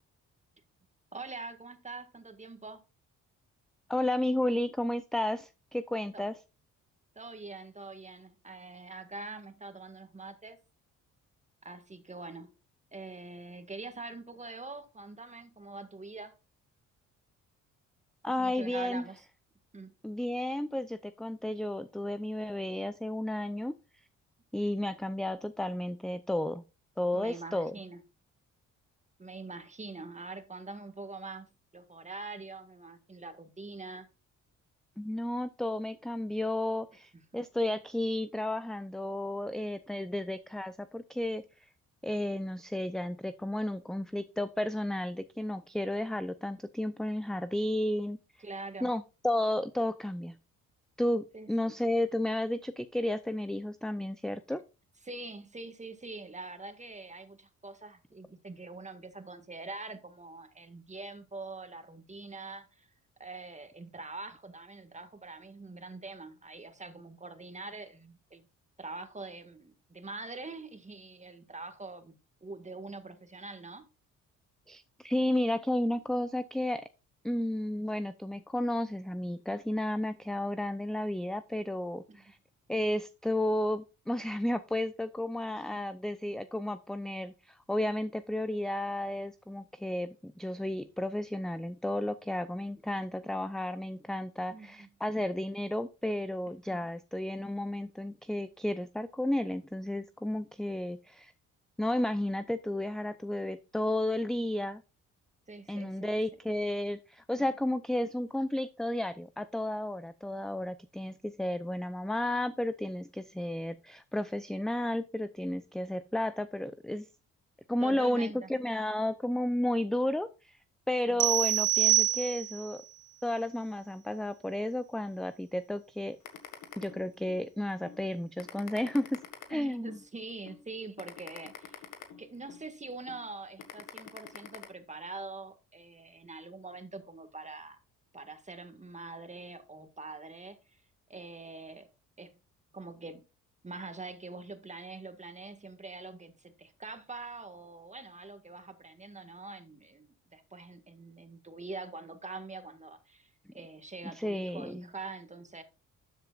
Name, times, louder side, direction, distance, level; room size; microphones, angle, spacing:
voice 1, 1.1-2.8 6.1-6.2 7.2-10.6 11.6-12.5 12.9-16.3 18.2-19.3 19.7-19.9 27.1-28.0 29.2-34.1 37.3-37.4 48.4-48.9 51.3-51.8 55.0-62.9 63.2-68.5 68.8-73.9 82.1-82.3 85.7-85.8 93.2-93.4 94.5-94.9 96.5-96.9 105.5-106.2 107.3-107.4 117.8-118.5 121.1-121.2 129.5-131.9 132.2-137.8 138.1-140.8 141.1-141.9 142.2-142.4 142.7-143.2 143.6-155.6, right 3 dB, 20° right, 1.8 m, -44 dB
voice 2, 3.9-6.4 18.2-19.1 20.0-23.7 24.5-26.6 27.0-27.7 35.0-41.4 42.0-48.2 48.8-50.4 51.0-54.6 74.7-76.9 77.2-82.4 82.7-101.3 101.8-104.8 105.7-117.1 117.7-120.6 120.9-122.8 123.2-126.2 126.8-129.2 129.5-130.0 154.2-154.9, left 1 dB, ahead, 0.5 m, -32 dB
sound 1, 121.2-122.7, right 14 dB, 50° right, 0.5 m, -26 dB
sound 2, 126.2-127.4 127.9-128.0 128.4-130.0 130.5-130.6 131.0-132.6 133.1-133.2 133.6-134.6, left 9 dB, 70° left, 1.9 m, -46 dB
12.0 x 7.4 x 2.5 m
supercardioid pair, 65°, 33 cm